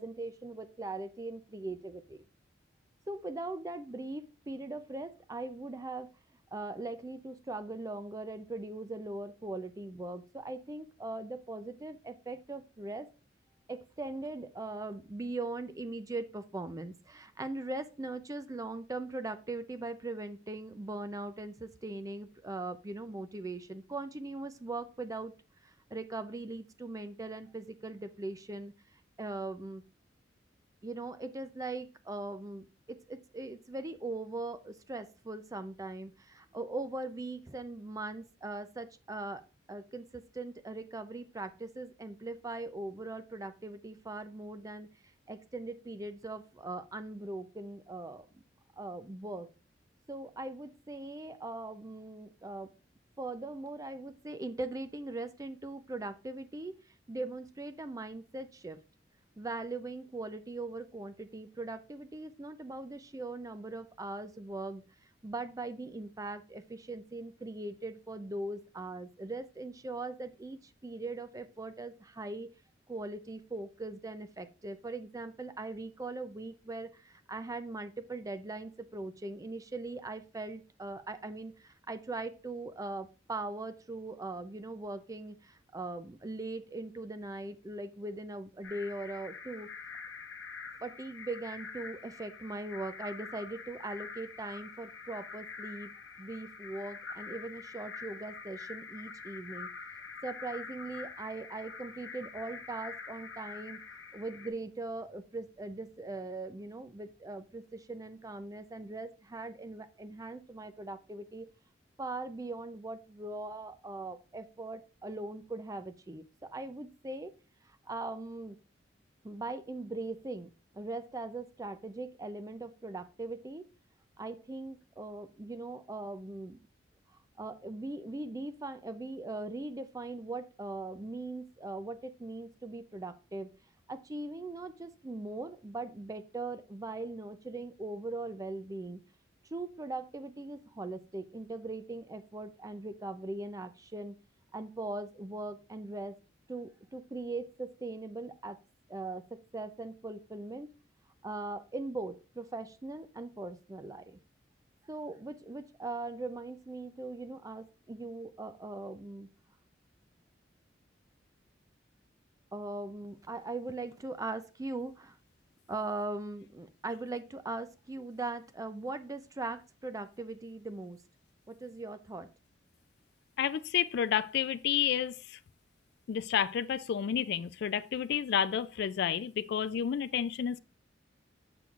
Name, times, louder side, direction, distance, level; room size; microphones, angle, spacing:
voice 1, 0.0-2.2 3.1-6.1 6.5-13.1 13.7-25.3 25.6-28.7 29.2-29.8 30.8-39.4 39.7-44.9 45.3-48.3 48.8-49.5 50.1-52.7 53.2-56.7 57.1-58.8 59.4-64.8 65.2-72.5 72.9-89.7 90.8-95.9 96.2-99.7 100.2-103.8 104.1-111.5 112.0-116.2 116.5-117.3 117.7-118.6 119.2-123.6 124.2-126.6 127.4-133.5 133.9-139.0 139.5-144.1 144.5-146.2 146.5-148.6 148.9-150.7 151.2-154.2 154.9-159.3 162.5-165.2 165.7-171.0 171.5-172.3, right 2 dB, 20° right, 0.4 m, -40 dB
sound 1, 88.6-104.5, left 5 dB, 80° left, 0.7 m, -46 dB
voice 2, 173.4-175.4 176.1-180.6, left 9 dB, 60° left, 0.3 m, -30 dB
6.8 x 6.1 x 2.4 m
head